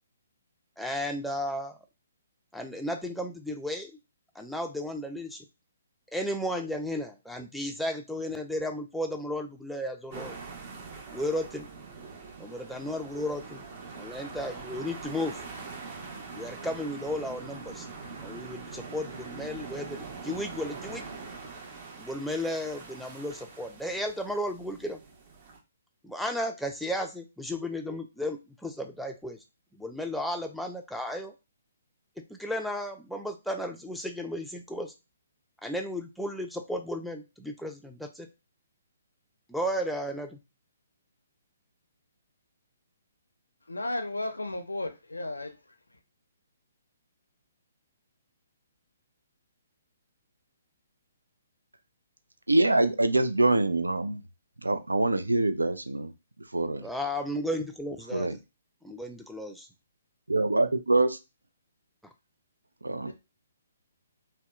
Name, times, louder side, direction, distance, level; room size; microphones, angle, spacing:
voice 1, 0.8-1.8 2.5-3.9 4.4-5.4 6.1-10.4 11.1-11.7 12.4-13.6 14.0-15.4 16.3-17.9 18.2-21.1 22.0-25.0 26.0-29.4 29.7-31.3 32.3-34.9 35.6-38.3 39.5-40.4 56.8-58.3 58.8-59.7 62.0-62.1, left 1 dB, ahead, 0.3 m, -34 dB
sound 1, 10.1-25.6, right 4 dB, 40° right, 0.7 m, -43 dB
voice 2, 43.7-45.5 63.1-63.2, left 2 dB, 90° left, 0.4 m, -34 dB
voice 3, 52.5-54.2 54.6-56.1 56.5-56.9 58.1-58.4 60.3-61.2 62.8-63.1, right 2 dB, 90° right, 0.3 m, -25 dB
2.7 x 2.0 x 2.2 m
figure-of-eight pair, 135°, 0 cm